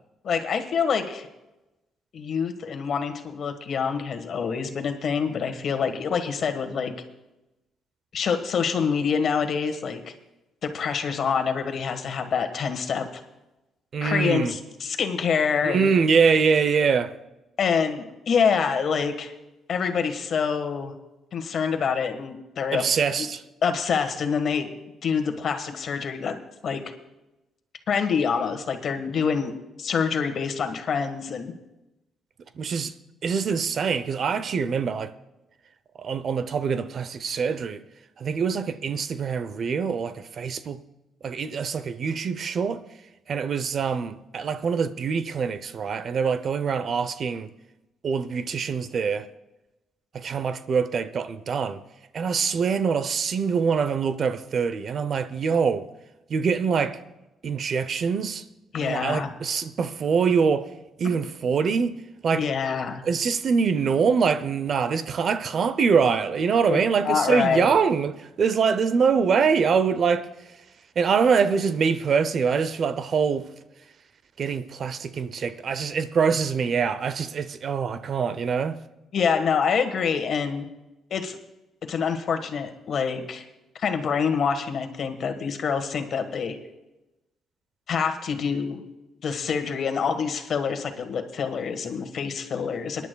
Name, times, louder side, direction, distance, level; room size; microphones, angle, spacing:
voice 1, 0.2-1.3 2.1-6.9 8.1-10.1 10.6-13.2 14.0-15.9 17.6-19.3 19.7-20.9 21.3-22.8 23.2-23.3 23.6-24.7 25.0-26.9 27.9-29.5 29.8-31.5 58.7-59.3 62.3-63.0 66.7-66.8 67.0-67.7 79.1-80.6 81.1-81.4 81.8-83.4 83.8-86.6 87.9-88.8 89.2-93.1, left 6 dB, 60° left, 1.4 m, -26 dB
voice 2, 13.9-14.5 15.6-17.1 22.7-23.4 32.6-32.9 33.2-35.1 36.0-37.8 38.2-40.8 41.2-42.8 43.3-47.5 48.0-49.3 50.1-51.8 52.1-55.9 56.3-57.0 57.4-58.4 58.8-60.7 61.0-62.0 62.2-62.4 63.0-70.3 71.0-73.5 74.4-78.8, right 6 dB, 55° right, 0.6 m, -24 dB
23.0 x 11.0 x 2.3 m
cardioid pair, 90°, 0 cm